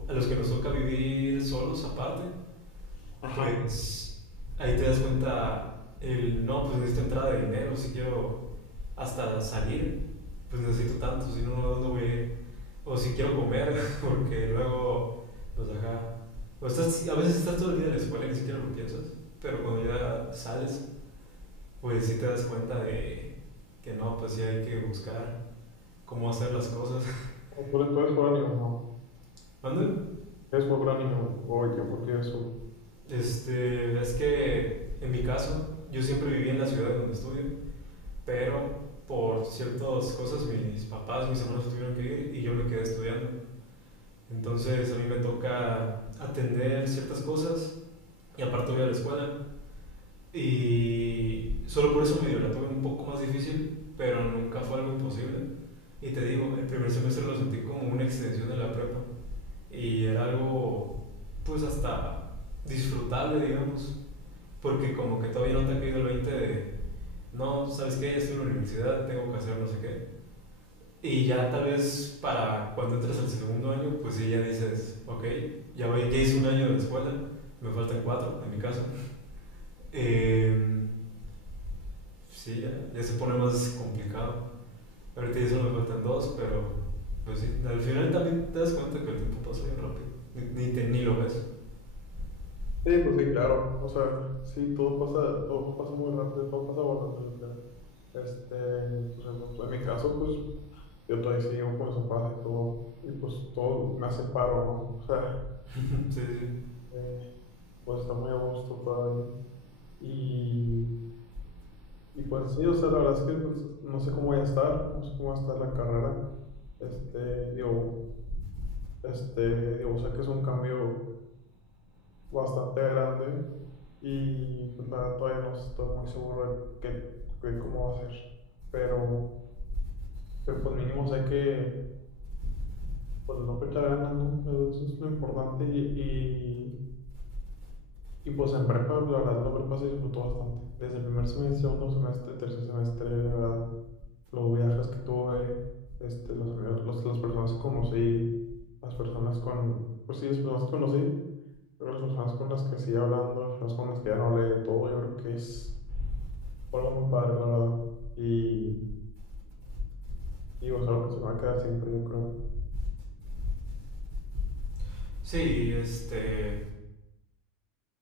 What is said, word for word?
a los que nos toca vivir solos aparte, pues ahí te das cuenta, el no, pues necesito entrada de dinero, si quiero hasta salir, pues necesito tanto, si no, ¿dónde voy a ir? O si quiero comer, porque luego, pues acá, o estás, a veces estás todo el día en la escuela y ni siquiera lo piensas, pero cuando ya sales, pues sí te das cuenta de que no, pues sí hay que buscar cómo hacer las cosas. ¿Tú eres foráneo o no? ¿Dónde? ¿Eres foráneo o yo? ¿Por qué eso? Este, es que en mi caso, yo siempre viví en la ciudad donde estudio, pero por ciertas cosas mis papás, mis hermanos tuvieron que ir y yo me quedé estudiando. Entonces a mí me toca atender ciertas cosas y aparte voy a la escuela. Y solo por eso medio la tuve un poco más difícil, pero nunca fue algo imposible. Y te digo, el primer semestre lo sentí como una extensión de la prepa. Y era algo, pues hasta disfrutable, digamos. Porque como que todavía no te ha caído el veinte de, no, ¿sabes qué? Estoy en la universidad, tengo que hacer no sé qué. Y ya tal vez para cuando entres al segundo año, pues sí, ya dices, ok, ya, voy, ya hice un año de la escuela, me faltan cuatro, en mi caso. Eh, sí, ya, ya se pone más complicado. Ahorita ya solo me faltan dos, pero pues sí, al final también te das cuenta que el tiempo pasa bien rápido, ni, ni, te, ni lo ves. Sí, pues sí, claro, o sea, sí, todo pasa, todo pasa muy rápido, todo pasa volando. Este, pues, en mi caso, pues, yo todavía sigo con su padre y todo, y pues todo me hace paro, ¿no? O sea, sí, sí. Eh, pues está muy a gusto todavía. Y, y pues sí, o sea, la verdad es que pues, no sé cómo voy a estar, no sé cómo va a estar la carrera. Este, digo, este, digo, sé que es un cambio bastante grande y pues nada, todavía no estoy muy seguro de, que, de cómo va a ser, pero, pero pues mínimo sé que pues no que echar ganas, ¿no? Eso es lo importante y, y, y pues en prepa, la verdad, la prepa se disfrutó bastante, desde el primer semestre, segundo semestre, tercer semestre, la verdad, los viajes que tuve, este, los, los, las personas que conocí, las personas con, pues sí, las personas que conocí, pero las personas con las que sigue hablando, las personas con las que ya no hablé de todo, yo creo que es algo muy padre, la verdad. Y, y es algo que se va a quedar siempre, yo creo. Sí, este.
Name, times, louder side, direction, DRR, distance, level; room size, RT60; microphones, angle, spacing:
voice 1, 0.1-2.3 3.3-4.1 4.6-5.6 6.0-8.3 9.0-9.9 10.5-12.2 12.9-15.0 15.6-16.0 16.6-19.1 19.4-20.8 21.8-23.2 23.9-25.3 26.1-27.2 29.6-30.0 33.1-34.7 35.0-37.5 38.3-38.7 39.1-43.3 44.3-45.9 46.2-47.7 48.4-49.3 50.3-53.7 54.0-55.4 56.0-59.0 59.7-60.8 61.5-62.2 62.6-63.9 64.6-66.6 67.3-69.9 71.0-74.8 75.1-75.4 75.7-77.1 77.6-79.0 79.9-80.9 82.3-84.3 85.2-86.7 87.3-90.1 90.3-91.4 105.7-106.5 165.2-166.6, equal, 35° right, -2 dB, 1.1 m, -29 dB
voice 2, 3.2-3.5 27.6-28.8 30.5-32.5 92.8-97.5 98.1-100.4 101.1-102.7 103.0-105.4 106.9-107.2 107.9-109.3 110.0-110.9 112.1-116.2 116.8-117.9 119.0-121.0 122.3-123.4 124.0-126.6 126.8-127.0 127.4-128.2 128.7-129.3 130.5-131.8 133.3-136.7 138.2-143.6 144.3-145.6 146.0-148.3 148.8-151.1 151.8-155.7 156.7-157.8 158.2-158.8 160.6-162.3, left 4 dB, 70° left, 3 dB, 0.7 m, -30 dB
3.9 x 2.7 x 3.1 m, 0.88 s
supercardioid pair, 155°, 5 cm